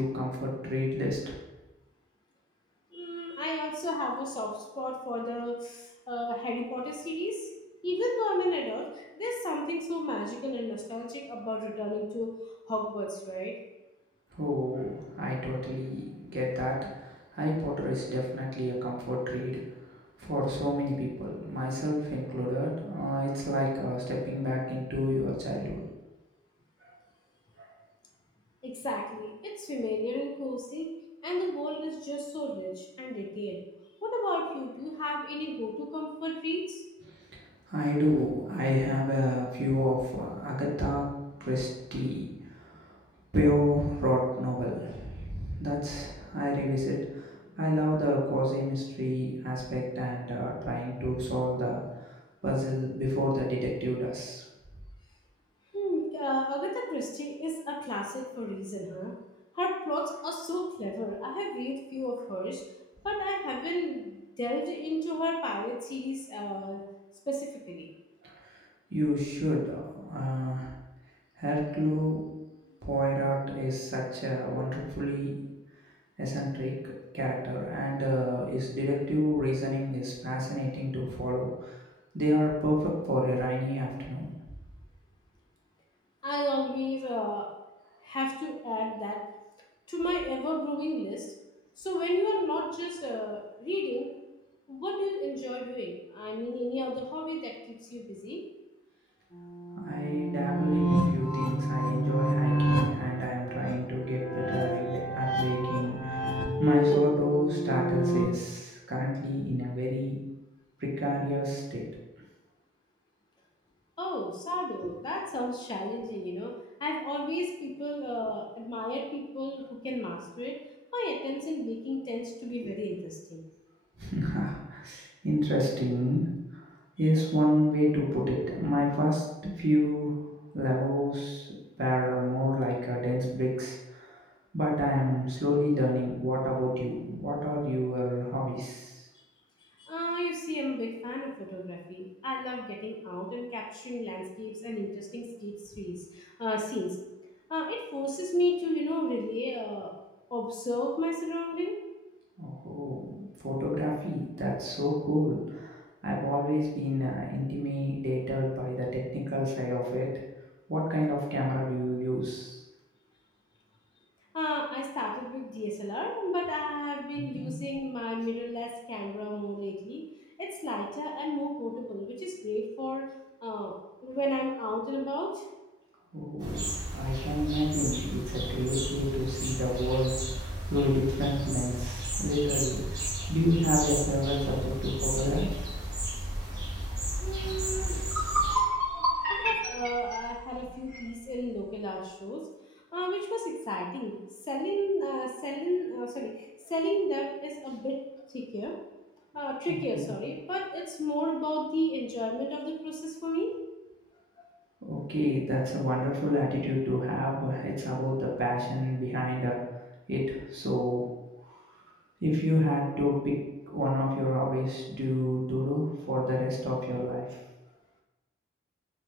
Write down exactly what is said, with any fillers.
Comfort read list. Mm, I also have a soft spot for the uh, Harry Potter series. Even though I'm an adult, there's something so magical and nostalgic about returning to Hogwarts, right? Oh, I totally get that. Harry Potter is definitely a comfort read for so many people, myself included. Uh, it's like uh, stepping back into your childhood. Exactly. It's familiar and cozy, and the world is just so rich and detailed. What about you? Do you have any go to comfort reads? I do. I have a few of uh, Agatha Christie Poirot novel. That's I revisit. I love the quasi mystery aspect and uh, trying to solve the puzzle before the detective does. Hmm, uh, Agatha Christie is a classic for a reason, huh? Her plots are so clever. I have read few of hers, but I haven't delved into her pirate series uh, specifically. You should. Uh, Hercule Poirot is such a wonderfully eccentric character, and uh, his detective reasoning is fascinating to follow. They are perfect for a rainy afternoon. I always uh, have to add that to my ever growing list. So, when you are not just uh, reading, what do you enjoy doing? I mean, any other hobby that keeps you busy? I dabble in a few things. I enjoy hiking, and I am trying to get better in, at baking. My sourdough status is currently in a very precarious state. Oh, Sado, that sounds challenging, you know. I've always people uh, admired people who can master it. My attempts in baking tends to be very interesting. Interesting is one way to put it. My first few levels were more like a dense bricks, but I am slowly learning. What about you? What are your hobbies? Uh, you see, I'm a big fan of photography. I love getting out and capturing landscapes and interesting street streets, uh, scenes. Uh, it forces me to, you know, really uh, observe my surrounding. Oh, photography. That's so cool. I've always been uh, intimidated by the technical side of it. What kind of camera do you use? Uh, I started with D S L R, but I have been Mhm. using my mirrorless camera more lately. It's lighter and more portable, which is great for uh, when I'm out and about. Oh, I can imagine it's a great way to see the world through a different lens. Literally. Do you have a favorite subject to photograph? Hmm, I have uh, I had a few pieces in local art shows, uh, which was exciting. Selling, uh, selling, uh, sorry, selling them is a bit trickier, uh, trickier, Okay. sorry, but it's more about the enjoyment of the process for me. Okay, that's a wonderful attitude to have. It's about the passion behind uh, it. So, if you had to pick one of your hobbies do to do for the rest of your life,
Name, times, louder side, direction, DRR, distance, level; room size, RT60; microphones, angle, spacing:
voice 1, 0.0-1.4 14.3-19.6 20.2-25.8 26.8-26.9 27.6-27.7 37.7-41.1 41.4-43.0 43.3-52.2 52.4-54.4 68.2-68.6 68.9-70.7 71.4-72.2 72.8-75.3 76.2-76.8 77.1-81.8 82.1-84.3 99.8-110.2 110.8-111.8 114.8-114.9 122.6-122.7 124.0-126.7 127.0-130.3 130.5-131.5 131.8-134.2 134.5-138.9 152.4-160.1 160.7-162.6 167.1-167.6 176.1-185.5 199.9-200.1 204.9-209.6 210.1-211.1 211.4-211.6 212.2-213.4 213.7-217.3, equal, 70° right, -2 dB, 0.7 m, -30 dB
voice 2, 2.9-7.5 7.8-12.3 12.7-13.5 28.6-30.9 31.2-33.6 34.0-36.8 55.7-59.1 59.5-62.6 63.0-66.8 67.3-67.9 86.2-87.5 88.0-89.2 89.9-91.3 91.8-94.1 94.7-98.4 114.0-116.5 116.8-120.6 120.9-123.4 139.8-147.0 147.5-149.9 150.3-151.8 164.3-170.0 170.4-173.0 173.4-173.8 174.0-175.5 187.2-188.0 189.3-192.4 192.9-194.2 194.5-198.0 198.3-198.8 199.3-203.5 204.4-204.5, left 1 dB, 25° left, 0 dB, 0.3 m, -33 dB
sound 1, 99.4-108.2, right 1 dB, 75° left, 0.8 m, -29 dB
sound 2, 176.4-188.6, right 1 dB, 20° right, 0.5 m, -34 dB
sound 3, 188.0-191.1, right 1 dB, 5° right, 1.1 m, -29 dB
2.6 x 2.2 x 3.0 m, 1.1 s
head